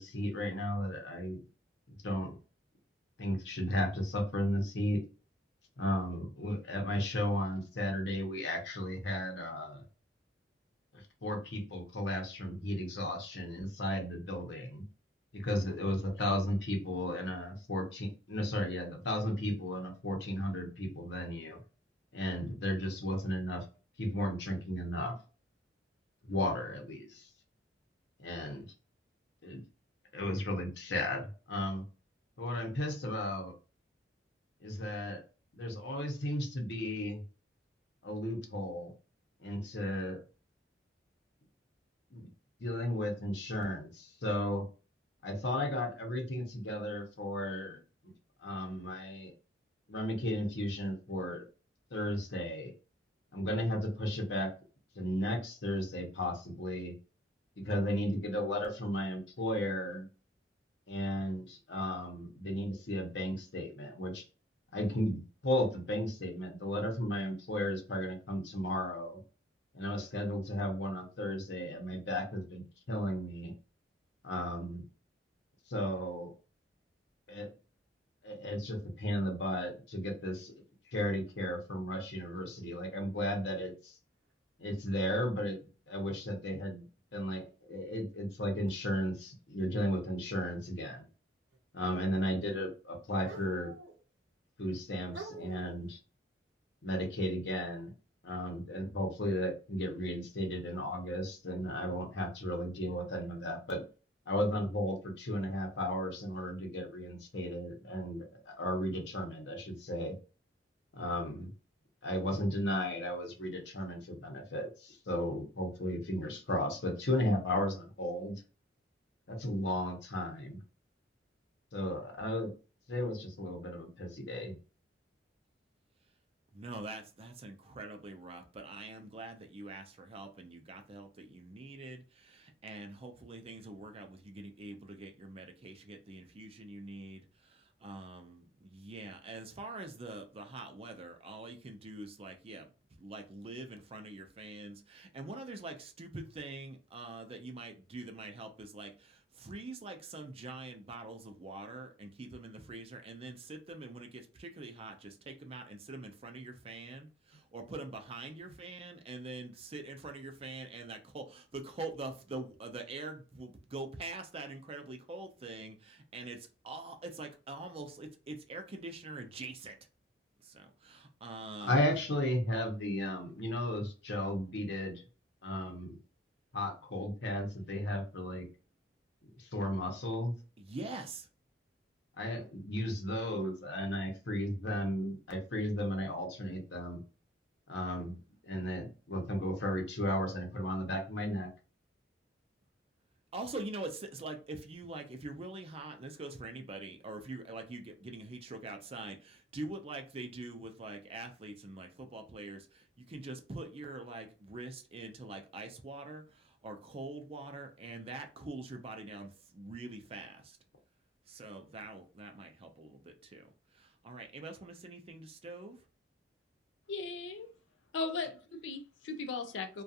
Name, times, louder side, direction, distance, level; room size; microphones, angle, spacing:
voice 1, 0.0-1.4 2.0-2.4 3.2-5.0 5.8-9.8 10.9-14.8 15.3-21.6 22.1-23.6 24.0-25.2 26.3-27.3 28.2-28.6 29.4-29.6 30.1-31.8 32.4-33.5 34.6-35.2 35.5-37.2 38.0-38.9 39.4-40.2 42.1-42.3 42.6-44.7 45.2-47.8 48.0-48.1 48.4-49.3 49.9-51.5 51.9-52.7 53.3-54.5 54.9-56.9 57.6-60.1 60.9-64.2 64.7-69.2 69.7-73.5 74.2-74.8 75.7-76.3 77.3-77.5 78.2-80.5 80.9-84.0 84.6-85.6 85.9-86.8 87.1-91.1 91.7-93.7 94.6-96.0 96.8-97.9 98.2-103.8 104.3-110.1 110.9-111.5 112.0-118.4 119.3-120.6 121.7-122.5 122.9-124.6 171.6-175.0 175.4-176.0 176.5-178.5 179.4-180.3 182.2-187.0 187.7-188.2 188.4-191.5, equal, 70° left, 0.8 m, -34 dB
sound 1, 86.2-86.3 87.7-87.8 88.8-89.0 91.5-91.6 93.2-94.0 94.7-94.8 95.1-95.9, right 4 dB, 85° right, 0.6 m, -47 dB
voice 2, 126.5-142.7 143.0-169.8 170.4-171.8 180.6-181.3 193.3-210.6 211.3-213.4 213.7-215.8 218.2-218.3, right 2 dB, 35° right, 0.4 m, -45 dB
voice 3, 216.9-217.5 217.9-218.3 218.6-219.8, left 4 dB, 90° left, 0.4 m, -37 dB
2.4 x 2.3 x 2.6 m
head